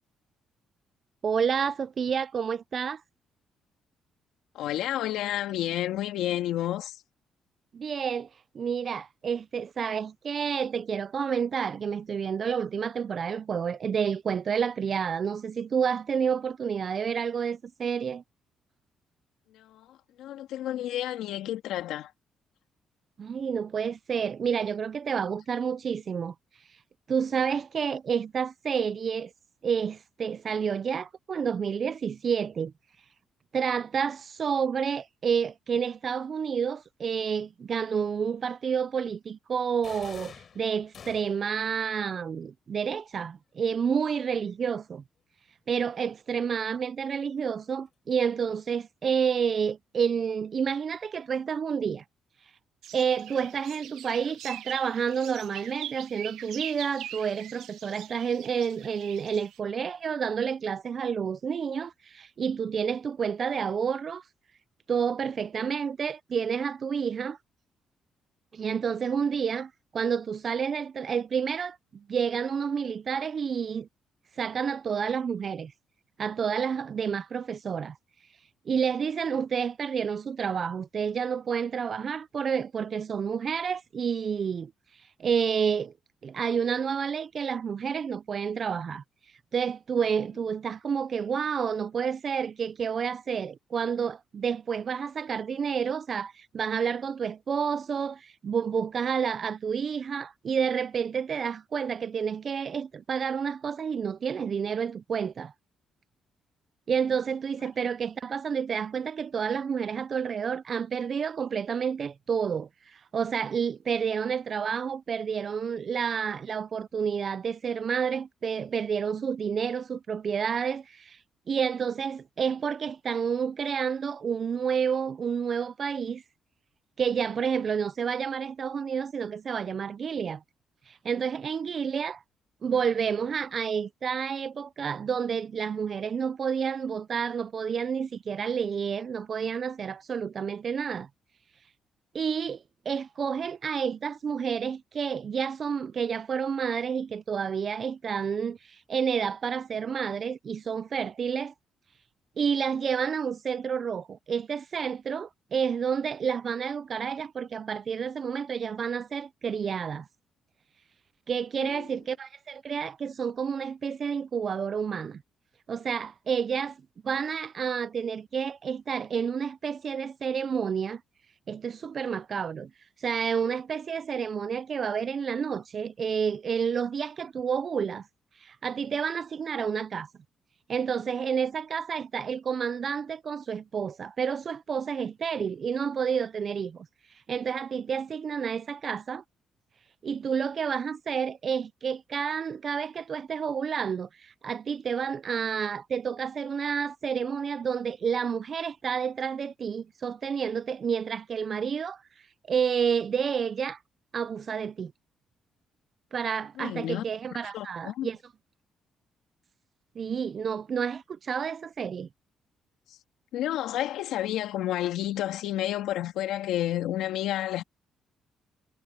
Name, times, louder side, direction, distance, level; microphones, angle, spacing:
voice 1, 1.2-3.0 7.7-8.3 8.5-18.2 23.2-26.3 26.7-26.8 27.1-29.3 29.6-32.7 33.5-45.0 45.7-52.0 52.9-64.2 64.9-67.4 68.5-71.8 72.1-73.9 74.4-75.7 76.2-78.0 78.7-85.9 86.2-89.0 89.5-105.5 106.9-121.2 121.5-126.2 127.0-130.4 130.9-132.2 132.6-141.1 142.1-151.5 152.4-160.1 161.3-165.2 165.7-166.8 167.0-171.0 171.5-172.7 173.0-178.1 178.4-180.1 180.7-186.9 187.3-189.2 190.0-202.0 202.5-203.8 204.1-204.9 206.1-208.2 210.0-212.1, right 7 dB, 50° right, 0.4 m, -29 dB
voice 2, 4.5-7.0 19.5-22.1 161.6-161.9 206.6-207.0 207.3-208.1 212.9-213.0 213.3-217.6, left 13 dB, 85° left, 2.7 m, -31 dB
sound 1, 39.8-41.6, left 7 dB, 50° left, 5.9 m, -46 dB
sound 2, 52.8-59.6, right 12 dB, 85° right, 1.2 m, -42 dB
cardioid pair, 90°, 0 cm